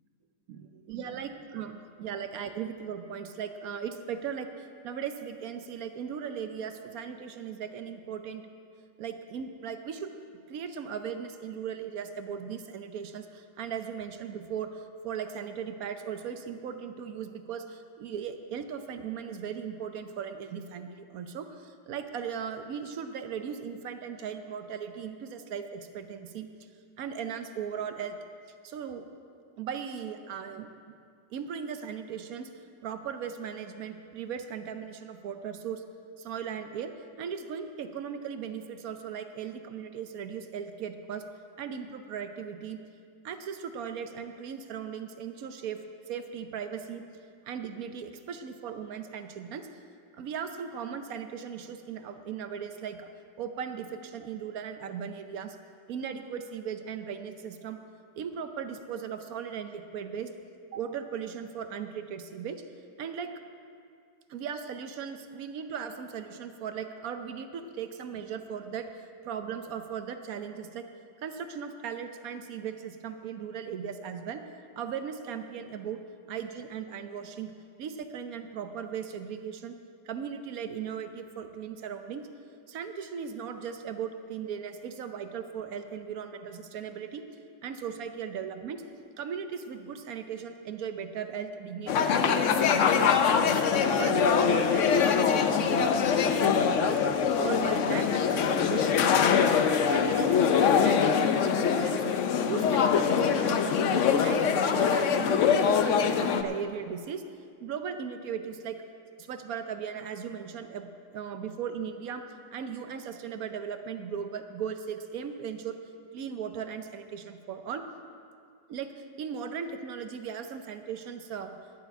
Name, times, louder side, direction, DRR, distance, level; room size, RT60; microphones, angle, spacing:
voice 1, 0.5-8.4 9.0-10.1 10.5-26.5 27.0-28.2 28.6-29.0 29.6-31.0 31.3-32.5 32.8-35.8 36.2-36.9 37.2-41.2 41.6-42.8 43.2-45.8 46.1-47.1 47.4-49.7 50.1-53.1 53.4-55.6 55.9-57.8 58.2-60.3 60.7-62.6 63.0-63.3 64.3-68.9 69.2-70.9 71.2-74.4 74.8-76.0 76.3-77.5 77.8-79.8 80.1-82.3 82.7-87.2 87.6-88.8 89.2-93.4 93.8-97.0 97.4-99.6 99.9-102.0 102.5-105.3 105.6-107.2 107.6-108.8 109.2-112.2 112.5-115.8 116.1-117.8 118.7-121.6, right 7 dB, 60° right, 8 dB, 1.0 m, -37 dB
sound 1, 91.9-106.4, left 7 dB, 75° left, 0.6 m, -24 dB
11.0 x 7.1 x 9.0 m, 2.3 s
omnidirectional pair, 2.1 m